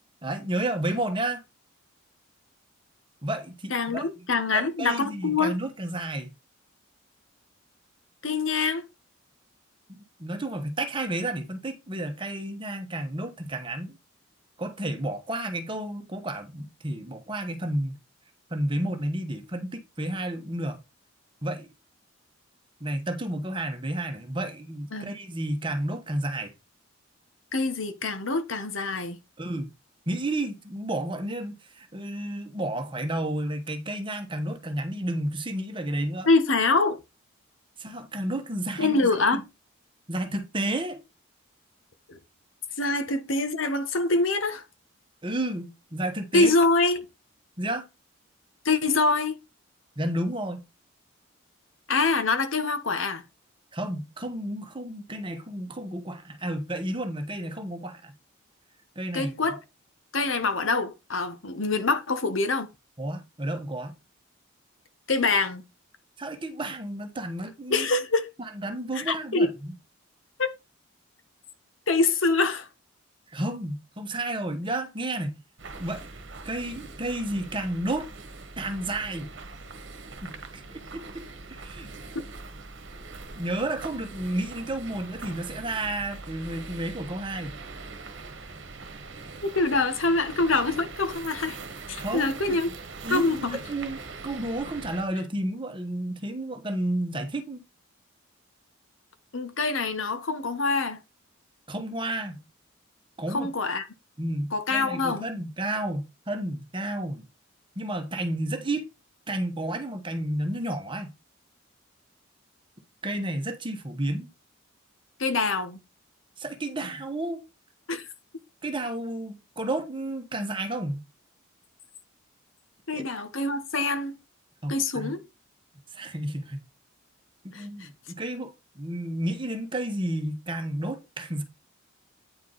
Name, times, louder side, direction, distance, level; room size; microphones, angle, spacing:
voice 1, 0.2-1.4 3.2-4.1 4.5-6.3 9.9-14.0 14.6-18.0 18.5-20.8 21.4-21.7 22.8-26.5 29.4-29.7 30.1-36.3 37.8-39.1 40.1-41.0 45.2-46.5 47.6-47.9 50.0-50.6 53.7-58.1 59.0-59.3 63.0-64.0 66.2-67.9 68.4-69.7 73.3-75.4 75.8-76.1 76.4-78.1 78.6-79.3 80.2-81.2 81.5-81.9 83.3-87.6 92.0-92.6 93.0-97.6 101.7-102.4 103.2-103.5 104.2-107.2 107.8-108.9 109.3-111.1 113.0-114.3 116.4-117.4 118.6-121.0 122.9-123.0 124.6-125.2 125.9-126.6 127.4-131.4, right 1 dB, 25° right, 1.1 m, -31 dB
voice 2, 3.7-5.6 8.2-8.8 24.9-25.1 27.5-29.2 36.3-37.0 38.8-39.4 42.1-42.2 42.8-44.6 46.3-47.0 48.6-49.4 51.9-53.2 59.1-59.6 60.1-62.7 65.1-65.6 67.7-68.3 68.9-69.5 70.4-70.5 71.9-72.7 82.1-82.2 89.4-91.6 91.9-92.7 93.1-93.6 99.3-101.0 103.3-103.9 104.5-105.3 115.2-115.8 117.9-118.0 122.9-124.2 124.7-125.2 127.5-127.9, left 3 dB, 70° left, 1.1 m, -25 dB
sound 1, 75.6-95.0, right 3 dB, 60° right, 1.3 m, -42 dB
9.0 x 4.7 x 4.0 m
head